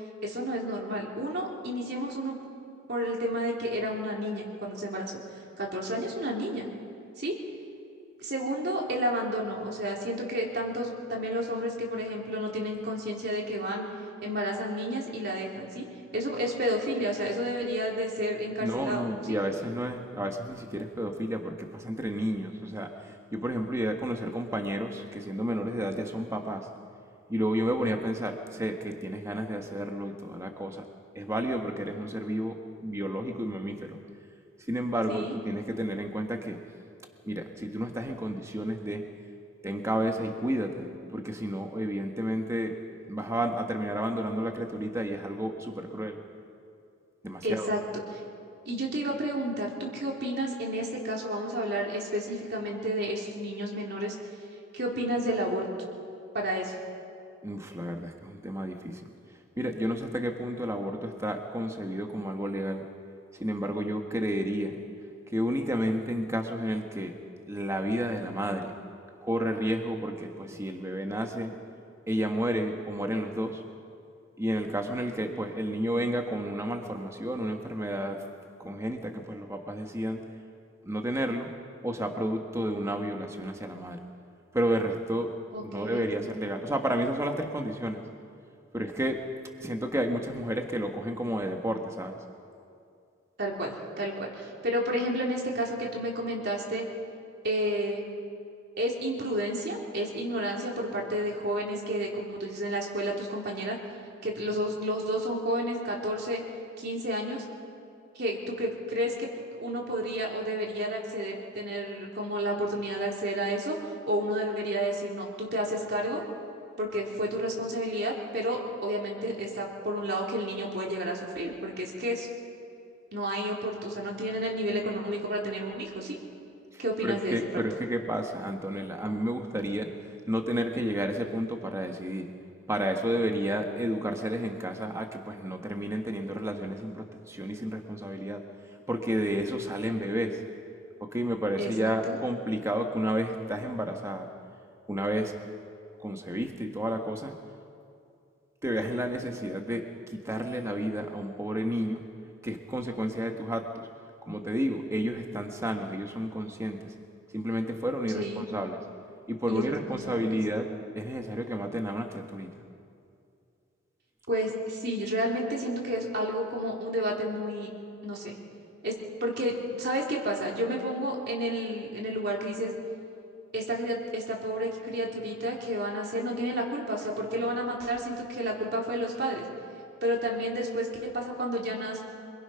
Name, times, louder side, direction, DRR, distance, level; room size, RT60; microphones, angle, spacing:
voice 1, 0.2-2.4 2.9-5.1 5.6-6.7 7.2-7.4 8.2-13.9 14.2-15.8 16.1-19.1 35.1-35.3 47.4-47.8 48.1-48.2 48.7-54.1 54.7-55.7 56.3-56.7 85.5-86.0 93.4-96.9 97.4-98.1 98.8-103.8 104.2-106.4 106.8-107.4 108.2-109.3 109.6-113.8 114.1-116.2 116.8-122.3 123.1-126.2 126.8-127.4 141.6-142.2 158.1-158.5 159.5-160.4 164.3-167.7 168.0-168.3 168.8-168.9 169.2-172.7 173.5-179.4 180.0-182.0, equal, 55° right, -1 dB, 3.6 m, -31 dB
voice 2, 18.6-26.7 27.3-30.9 31.1-34.0 34.7-36.6 37.2-39.0 39.6-42.7 43.1-46.2 47.2-47.7 57.4-59.1 59.6-62.8 63.3-64.8 65.3-67.1 67.5-68.7 69.2-71.5 72.1-73.6 74.4-78.2 78.6-80.2 80.8-81.5 81.8-84.0 84.5-85.3 85.6-88.0 88.7-89.2 89.6-92.2 126.7-132.3 132.7-138.4 138.7-140.4 141.0-144.3 144.9-145.3 146.0-147.3 148.6-152.0 152.4-153.9 154.3-156.9 157.3-158.8 159.3-160.7 160.9-162.5, equal, 15° right, 4 dB, 1.5 m, -31 dB
25.5 x 23.0 x 5.8 m, 2.5 s
head